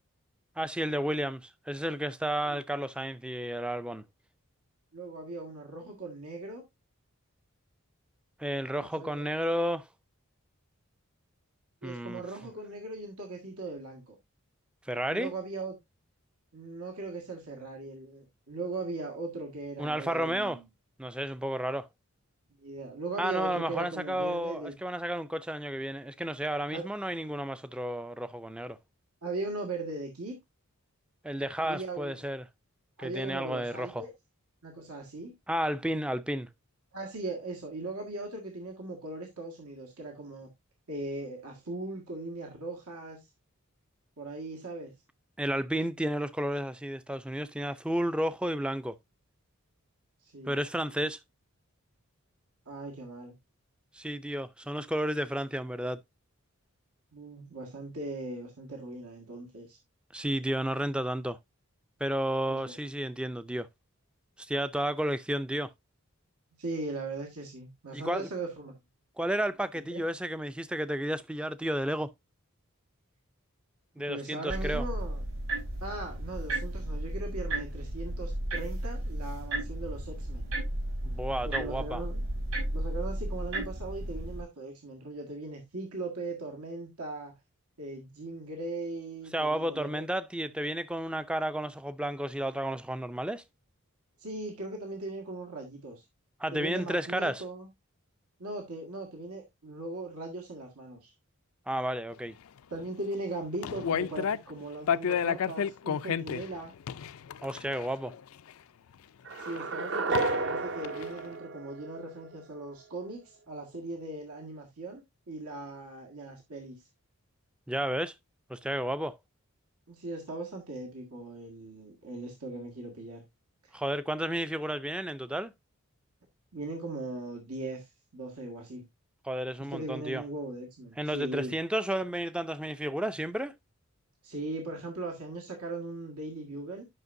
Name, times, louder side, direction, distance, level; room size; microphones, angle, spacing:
voice 1, 0.6-4.0 8.4-9.9 11.8-12.2 14.9-15.3 19.8-20.6 21.0-21.9 23.2-28.8 31.2-32.4 33.0-34.0 35.5-36.5 45.4-48.9 50.5-51.2 53.9-56.0 60.1-61.4 62.0-63.7 64.4-65.7 67.9-68.3 69.2-72.1 74.0-74.8 81.0-82.0 89.3-93.4 96.4-97.4 101.7-102.4 107.4-108.1 117.7-118.1 118.5-119.2 123.7-125.5 129.3-130.2 131.0-133.5, right 1 dB, 5° right, 0.3 m, -32 dB
voice 2, 4.9-6.6 8.7-9.3 11.8-14.2 15.1-15.8 16.5-20.7 22.6-24.8 26.7-26.8 29.2-30.4 31.6-32.2 33.0-34.1 34.6-35.3 36.9-40.5 40.9-43.2 44.2-44.9 50.2-50.6 52.6-53.3 57.1-59.8 62.5-62.7 66.6-68.8 69.7-70.0 74.0-75.2 75.8-80.5 81.4-82.2 82.7-87.4 87.8-90.0 94.2-96.0 96.5-97.7 98.4-101.1 102.7-106.7 109.4-116.8 119.9-123.2 123.6-123.8 126.5-128.8 129.6-131.5 134.2-136.8, right 2 dB, 85° right, 1.7 m, -39 dB
sound 1, 74.5-84.4, right 1 dB, 70° right, 4.8 m, -34 dB
sound 2, 103.5-104.6 104.9-108.5 109.6-109.7 110.1-110.5 110.8-111.2, left 7 dB, 70° left, 0.4 m, -31 dB
sound 3, 109.3-112.4, right 3 dB, 50° right, 0.7 m, -32 dB
11.0 x 5.8 x 2.6 m
head